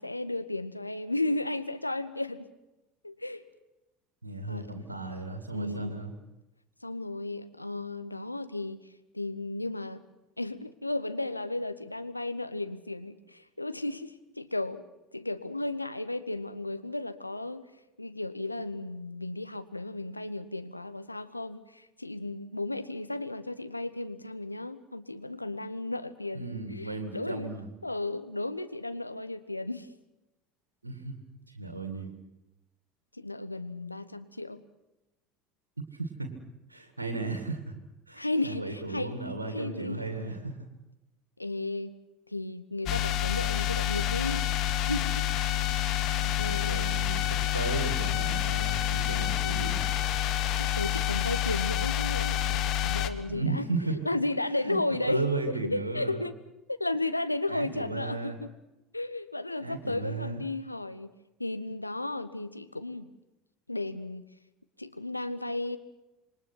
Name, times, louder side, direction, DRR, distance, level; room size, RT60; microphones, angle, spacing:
voice 1, 0.0-2.5 3.0-3.4 4.5-4.7 5.5-6.0 6.8-8.8 9.1-10.0 10.4-14.9 15.1-17.7 18.0-29.9 33.1-34.6 38.1-39.2 39.5-40.0 41.4-41.9 42.3-44.5 44.8-45.2 46.4-46.9 50.4-53.6 54.0-55.3 55.6-56.3 56.7-58.5 58.9-61.1 61.4-63.1 63.7-64.3 64.8-65.8, left 2 dB, 90° left, 11 dB, 1.0 m, -34 dB
voice 2, 4.2-6.1 26.3-27.7 30.8-31.2 31.5-32.1 35.9-36.3 36.7-37.8 38.1-40.7 45.8-49.8 53.2-54.0 54.5-56.2 57.5-58.4 59.6-60.4, right 3 dB, 85° right, 6 dB, 2.3 m, -35 dB
sound 1, 42.9-53.1, left 11 dB, 50° left, 1.4 m, -28 dB
27.0 x 22.5 x 6.0 m, 0.97 s
figure-of-eight pair, 70°, 0 cm